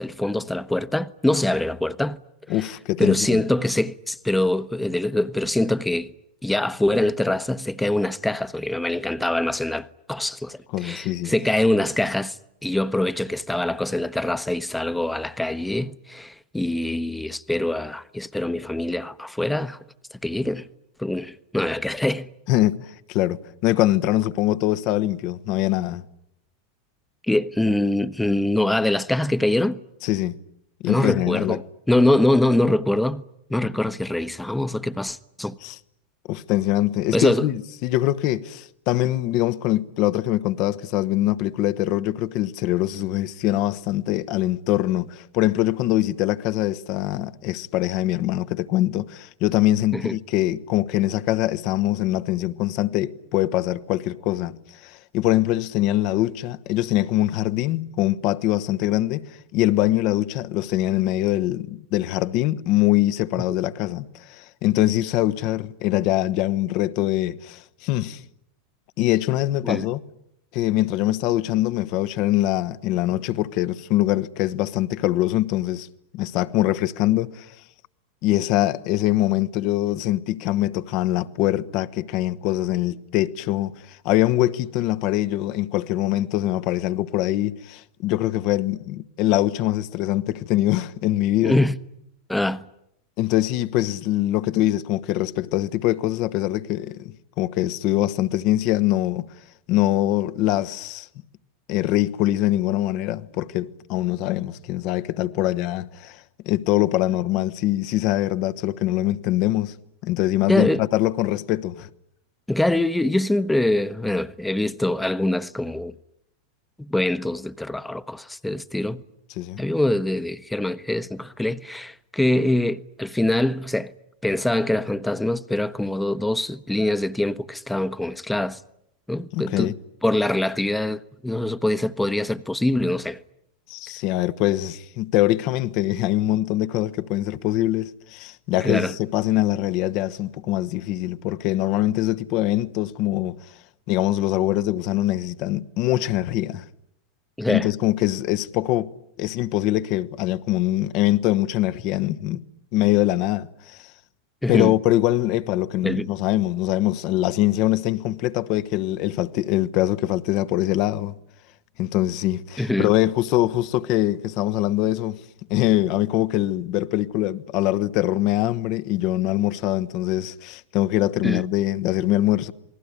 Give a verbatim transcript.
el fondo hasta la puerta. No se abre la puerta, Uf, qué pero tensión. siento que se, pero, eh, del- pero siento que ya afuera en la terraza se caen unas cajas. Bueno, a mi mamá le encantaba almacenar cosas, no sé. Cosas, sí, sí. Se caen unas cajas y yo aprovecho que estaba la cosa en la terraza y salgo a la calle y espero a, y espero a mi familia afuera hasta que lleguen. Mm, No me voy a quedar ahí. Claro. No, y cuando entraron, supongo todo estaba limpio, no había nada. Que, mm, no, ah, de las cajas que cayeron, Sí, sí. no Limpias en general. recuerdo. No, no, no, no, no recuerdo. No recuerdo si revisamos o qué pasó. Uf, tensionante. Es que Eso es, sí, sí, yo creo que también, digamos, con el- la otra que me contabas que estabas viendo una película de terror, yo creo que el cerebro se sugestiona bastante al entorno. Por ejemplo, yo cuando visité la casa de esta expareja de mi hermano que te cuento, yo también sentí que como que en esa casa estábamos en una tensión constante, de puede pasar cualquier cosa. Y por ejemplo, ellos tenían la ducha, ellos tenían como un jardín, como un patio bastante grande, y el baño y la ducha los tenían en medio del, del jardín, muy separados de la casa. Entonces irse a duchar era ya, ya un reto de... hmm. Y de hecho una vez me mm, pasó que mientras yo me estaba duchando me fui a duchar en la, en la noche porque es un lugar que es bastante caluroso, entonces me estaba como refrescando y esa, ese momento yo sentí que me tocaban la puerta, que caían cosas en el techo, había un huequito en la pared, yo en cualquier momento se me aparece algo por ahí. Yo creo que fue el- la ducha más estresante que he tenido en mi vida. mm, ah, Entonces sí, pues lo que tú dices, como que respecto a ese tipo de cosas, a pesar de que como que estudio bastante ciencia, no, no las eh, ridiculizo de ninguna manera, porque aún no sabemos, quién sabe qué tal por allá, eh, todo lo paranormal, sí, sí sabe verdad, solo que no lo entendemos. Entonces sí, más bien claro, tratarlo con respeto. claro, yo, yo- yo siempre, bueno, he visto algunas como cuentos de terror o cosas del estilo. Sí, sí. Había uno de, de, de Hermann Hesse, Huxley, que eh, al final, o sea, pensaban que eran fantasmas, pero era como do- dos líneas de tiempo que estaban como mezcladas, ¿no? Que Ok. tú- por la relatividad, no eso podía ser, podría ser posible, no sé. Sí, a ver, pues teóricamente hay un montón de cosas que pueden ser posibles, ya que Claro. se pasen a la realidad ya es un poco más difícil, porque normalmente este tipo de eventos, como digamos los agujeros de gusano, necesitan mucha energía. O Entonces sea, como que es, es poco, es imposible que haya como un evento de mucha energía en medio de la nada. Pero, ujú. pero igual, epa, lo que no, no El- sabemos, no sabemos, la ciencia aún está incompleta, puede que el, el, falte- el pedazo que falte sea por ese lado. Entonces sí, pero ujú. eh, justo, justo que, que estábamos hablando de eso, eh, a mí como que el ver películas, hablar de terror me da hambre y yo no he almorzado, entonces tengo que ir a terminar Mm. de, de hacer mi almuerzo.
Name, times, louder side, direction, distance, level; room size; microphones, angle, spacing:
voice 1, 0.0-2.2 2.6-2.7 3.0-6.1 6.4-12.4 12.6-19.8 20.2-20.7 21.0-22.3 27.3-29.8 30.9-31.6 31.9-33.2 33.5-35.6 37.1-37.5 49.9-50.1 69.6-69.9 91.4-91.8 92.3-92.6 110.5-110.8 112.5-115.9 116.8-119.0 119.6-123.9 124.2-128.6 129.1-129.7 130.0-133.2 138.6-138.9 147.4-147.7 154.4-154.7 155.8-156.1 162.6-162.9 171.2-171.4, left 1 dB, 5° left, 1.1 m, -24 dB
voice 2, 2.5-3.4 10.7-11.3 22.5-26.0 30.0-30.4 30.8-31.6 35.6-35.8 36.3-68.2 69.0-70.0 70.5-75.9 76.1-77.5 78.2-91.6 93.2-99.3 99.7-101.1 101.7-109.8 110.0-111.9 119.4-119.6 129.3-129.8 133.7-143.4 143.9-146.6 147.5-148.9 149.2-152.4 152.7-153.9 154.5-161.1 161.8-165.2 165.5-172.5, left 15 dB, 50° left, 1.1 m, -23 dB
28.0 x 20.5 x 10.0 m
figure-of-eight pair, 90°, 0 cm